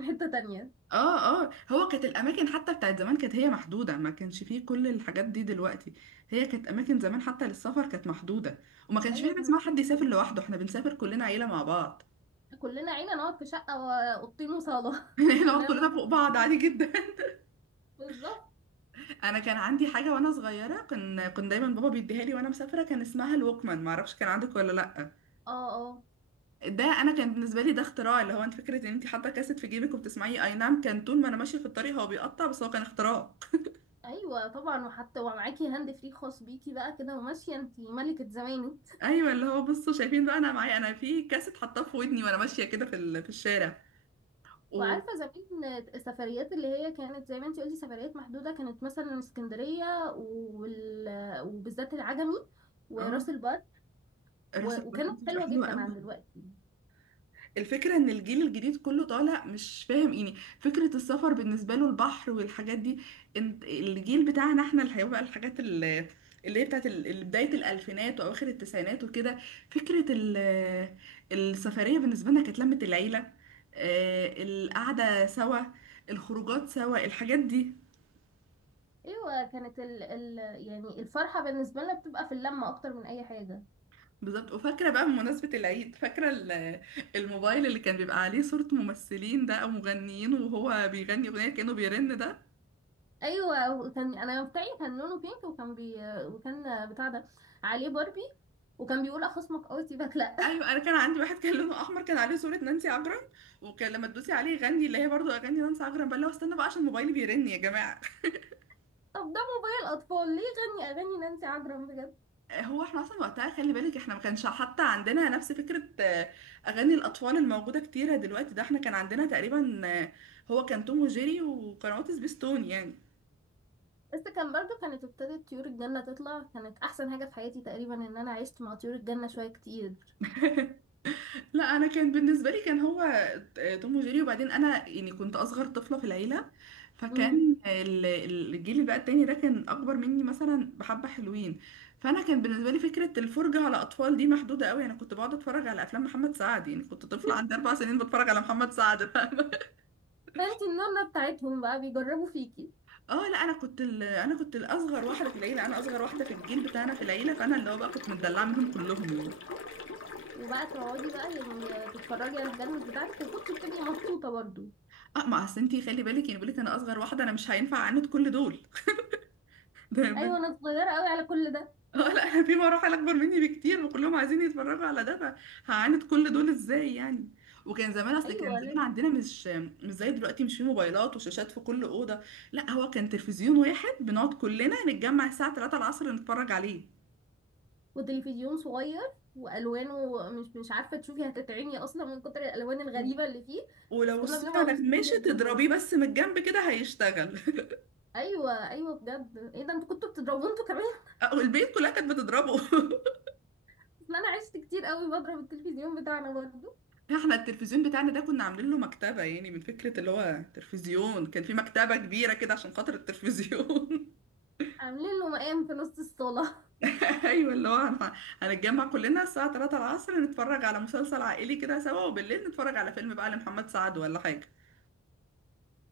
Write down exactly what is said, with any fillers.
في حتة تانية. اه اه هو كانت الاماكن حتى بتاعت زمان كانت هي محدوده، ما كانش فيه كل الحاجات دي دلوقتي. هي كانت اماكن زمان حتى للسفر كانت محدوده، وما كانش فيه ايوه حاجه اسمها حد يسافر لوحده، احنا بنسافر كلنا عيله مع بعض. كلنا عينا نقعد في شقة واوضتين وصالة. نقعد كلنا فوق بعض عادي جدا. بالظبط. انا كان عندي حاجه وانا صغيره، كان كنت دايما بابا بيديها لي وانا مسافره، كان اسمها الوكمان، ما اعرفش كان عندك ولا لا. اه اه. ده انا كان بالنسبه لي ده اختراع، اللي هو انت فكره ان انت حاطه كاسيت في جيبك وبتسمعيه، اي نعم كان طول ما انا ماشيه في الطريق هو بيقطع، بس هو كان اختراع. ايوه طبعا، وحتى ومعاكي هاند فري خاص بيكي بقى كده وماشيه انتي ملكة زمانك. ايوه اللي هو بصوا شايفين بقى انا معايا، انا في كاسيت حاطاه في ودني وانا ماشيه كده في ال- في الشارع. و وعارفه زمان السفريات اللي هي كانت زي ما انتي قلتي سفريات محدوده، كانت مثلا اسكندريه وال... وبالذات العجمي اه، وراس البر. راس و... البر وكانت دي بتبقى حلوه حلوه جدا عن قوي. دلوقتي. الفكره ان الجيل الجديد كله طالع مش فاهم يعني فكره السفر بالنسبه له البحر والحاجات دي. انت الجيل بتاعنا احنا اللي هيبقى الحاجات اللي اللي هي بتاعت ال- ال- بدايه الالفينات واواخر التسعينات وكده. فكره ال- السفريه بالنسبه لنا كانت لمه العيله، آه، القعده سوا، الخروجات سوا، الحاجات دي. ايوه كانت ال... ال... يعني الفرحه بالنسبه لنا بتبقى في اللمه اكتر من اي حاجه. بالظبط. وفاكره بقى بمناسبه العيد، فاكره ال- الموبايل اللي كان بيبقى عليه صوره ممثلين ده او مغنيين وهو بيغني اغنيه كانه بيرن ده. ايوه وكان انا بتاعي كان لونه بينك، وكان بي... وكان بتاع ده عليه باربي، وكان بيقول اخصمك اوي سيبك لا. ايوه انا كان عندي واحد كان لونه احمر، كان عليه صوره نانسي عجرم، وكان لما تدوسي عليه يغني اللي هي برضو اغاني نانسي عجرم بقى، اللي هو استنى بقى عشان موبايلي بيرن يا جماعه. طب ده موبايل اطفال ليه يغني اغاني نانسي عجرم بجد؟ هو احنا اصلا وقتها خلي بالك احنا ما كانش حتى عندنا نفس فكره آه، اغاني الاطفال الموجوده كتيره دلوقتي، ده احنا كان عندنا تقريبا آه، هو كان توم وجيري وقنوات سبيستون يعني. بس كان برضو كانت ابتدت طيور الجنة تطلع، كانت احسن حاجة في حياتي تقريبا ان انا عشت مع طيور الجنة شوية كتير. لا انا كان بالنسبه لي كان هو توم وجيري، وبعدين انا يعني كنت اصغر طفله في العيله، امم. فكان ال- الجيل بقى التاني ده كان اكبر مني مثلا بحبه حلوين. فانا كان بالنسبه لي فكره الفرجه على اطفال دي محدوده قوي، انا كنت بقعد اتفرج على افلام محمد سعد، يعني كنت طفله عندي اربع سنين بتفرج على محمد سعد فاهمة؟ فانتي النونة بتاعتهم بقى بيجربوا فيكي. اه لا انا كنت ال... انا كنت الاصغر واحده في العيله، انا اصغر واحده في الجيل بتاعنا في العيله، فانا اللي هو بقى كنت متدلعه منهم كلهم يعني. وبقى تقعدي بقى يعني تتفرجي على الجنة بتاعتك، وكنت بتبقي مبسوطة برضو. اه ما اصل انتي خلي بالك يعني بقول لك انا اصغر واحده، انا مش هينفع اعند كل دول. ده ايوه انا صغيرة قوي على كل ده. اه لا انا في مراحل اكبر مني بكتير وكلهم عايزين يتفرجوا على ده، فهعاند كل دول ازاي يعني. وكان زمان اصل كان ايوه زمان لازم. عندنا مش مش زي دلوقتي، مش في موبايلات وشاشات في كل اوضه، لا هو كان تلفزيون واحد بنقعد كلنا نتجمع الساعه ثلاثة العصر نتفرج عليه. وتلفزيون صغير والوانه مش مش عارفة تشوفي هتتعمي اصلا من كتر الالوان و- الغريبة اللي فيه. بس ولو كنا الصوره بنبقى مبسوطين نغمشت جدا تضربيه برضه. بس من الجنب كده هيشتغل. ايوه ايوه بجد، ايه ده انتوا كنتوا بتضربوا انتوا كمان؟ البيت كلها كانت بتضربه. اصل انا عشت كتير قوي بضرب التلفزيون بتاعنا برضو. احنا التلفزيون بتاعنا ده كنا عاملين له مكتبه، يعني من فكره اللي هو تلفزيون كان في مكتبه كبيره كده عشان خاطر التلفزيون. عاملين له مقام في نص الصالة. ايوه اللي هو هن- هنتجمع كلنا الساعه ثلاثة العصر نتفرج على مسلسل عائلي كده سوا، وبالليل نتفرج على فيلم بقى لمحمد سعد ولا حاجه.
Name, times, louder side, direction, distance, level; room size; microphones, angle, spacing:
voice 1, 0.0-0.7 9.1-9.5 9.9-10.1 12.6-15.1 15.5-15.8 16.6-16.7 18.0-18.5 25.5-26.0 34.0-39.0 44.8-52.4 52.9-53.6 54.5-56.6 79.0-83.7 93.2-98.3 98.8-100.7 109.1-112.1 124.1-130.0 137.1-137.4 147.2-147.3 150.4-152.7 160.4-164.7 170.1-171.7 178.2-178.8 188.0-193.7 194.2-195.6 198.1-201.1 204.1-206.7 214.8-216.6, right 1 dB, 15° right, 0.5 m, -35 dB
voice 2, 0.9-8.6 8.9-12.0 15.2-17.4 18.1-18.3 18.9-25.1 26.6-33.7 39.0-43.8 44.4-45.0 53.0-53.2 54.5-55.0 55.3-55.9 57.4-66.1 66.4-77.8 84.2-92.4 100.4-108.5 112.5-123.0 130.2-130.8 131.0-149.7 153.1-159.4 164.9-169.2 169.8-170.4 171.9-186.9 193.0-193.1 193.9-197.8 201.2-203.2 207.1-214.1 214.6-214.8 216.8-224.5, right 7 dB, 70° right, 0.3 m, -30 dB
sound 1, 154.9-164.1, left 3 dB, 65° left, 0.7 m, -42 dB
3.1 x 2.1 x 3.0 m
head